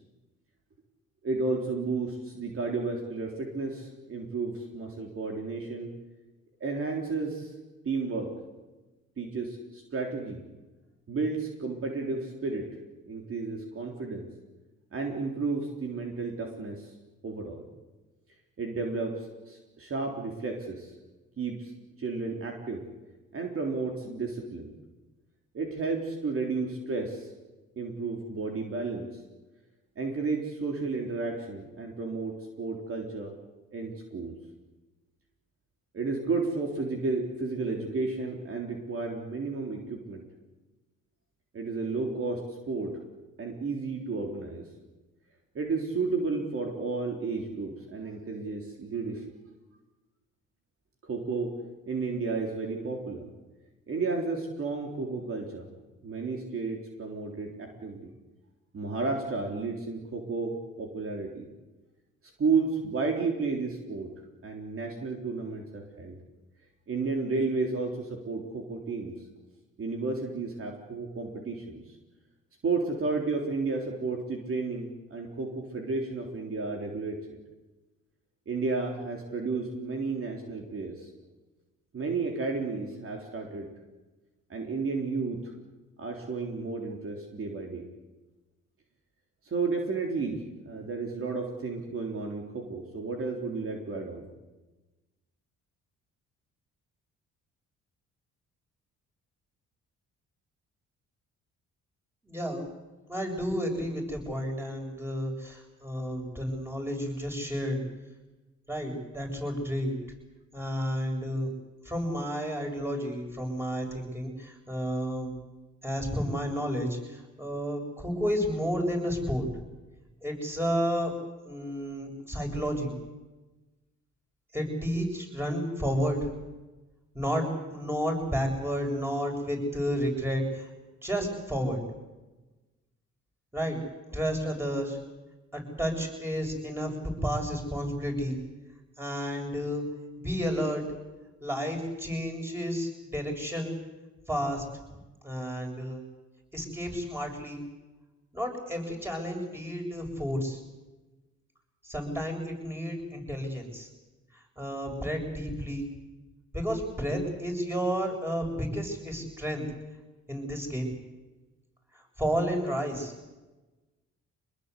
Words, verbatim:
It also boosts the cardiovascular fitness, improves muscle coordination, enhances teamwork, teaches strategy, builds competitive spirit, increases confidence, and improves the mental toughness overall. It develops s- sharp reflexes, keeps children active, and promotes discipline. It helps to reduce stress, improve body balance, encourage social interaction, and promote sport culture in schools. It is good for physical, physical education and require minimum equipment. It is a low cost sport and easy to organize. It is suitable for all age groups and encourages leadership. Kho in India is very popular. India has a strong Kho culture. Many states promote it actively. Maharashtra leads in Kho popularity. Schools widely play this sport and national tournaments are held. Indian Railways also support Kho teams. Universities have Kho competitions. Sports Authority of India supports the training and Kho Federation of India regulates it. India has produced many national players. Many academies have started and Indian youth are showing more interest day by day. So definitely uh, there is a lot of things going on in Kho. So what else would you like to add on? Yeah, I do agree with your point and the uh, the knowledge you just shared. Right, that's what great. And uh, from my ideology, from my thinking, uh, as per my knowledge, uh, Kho is more than a sport. It's a mm, psychology. It teach run forward, not not backward, not with uh, regret, just forward. Right, trust others. A touch is enough to pass responsibility, and uh, be alert. Life changes direction fast, and uh, escape smartly. Not every challenge need uh, force. Sometimes it need intelligence. Uh, breathe deeply, because breath is your uh, biggest strength in this game. Fall and rise.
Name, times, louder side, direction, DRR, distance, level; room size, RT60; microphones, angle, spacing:
voice 1, 1.2-5.9 6.6-7.5 7.9-8.3 9.2-10.4 11.1-12.7 13.1-14.3 14.9-16.9 17.2-17.7 18.6-20.9 21.4-21.7 22.0-22.8 23.3-24.7 25.5-27.3 27.8-29.1 30.0-33.3 33.7-34.3 35.9-40.2 41.5-42.9 43.4-44.6 45.5-49.2 51.0-51.5 51.9-53.2 53.9-55.7 56.0-58.1 58.7-61.5 62.4-64.1 64.4-66.2 66.9-69.1 69.8-72.0 72.6-77.2 78.5-81.1 81.9-83.7 84.5-85.5 86.0-87.8 89.4-94.2, right 4 dB, 45° right, 1 dB, 3.8 m, -32 dB
voice 2, 102.2-102.6 103.1-107.8 108.7-109.9 110.5-111.5 111.8-115.3 115.8-119.5 120.2-121.1 121.4-122.9 124.5-126.3 127.1-130.7 131.0-131.8 133.5-133.8 134.1-135.0 135.5-137.0 137.2-138.4 139.0-139.8 140.2-140.8 141.4-143.7 144.3-144.6 145.2-146.0 146.5-147.6 148.3-150.6 151.8-153.9 154.3-155.9 156.5-159.6 160.3-160.9 161.9-163.1, equal, 10° right, 2 dB, 7.8 m, -31 dB
25.0 x 21.0 x 8.4 m, 1.1 s
cardioid pair, 90°, 30 cm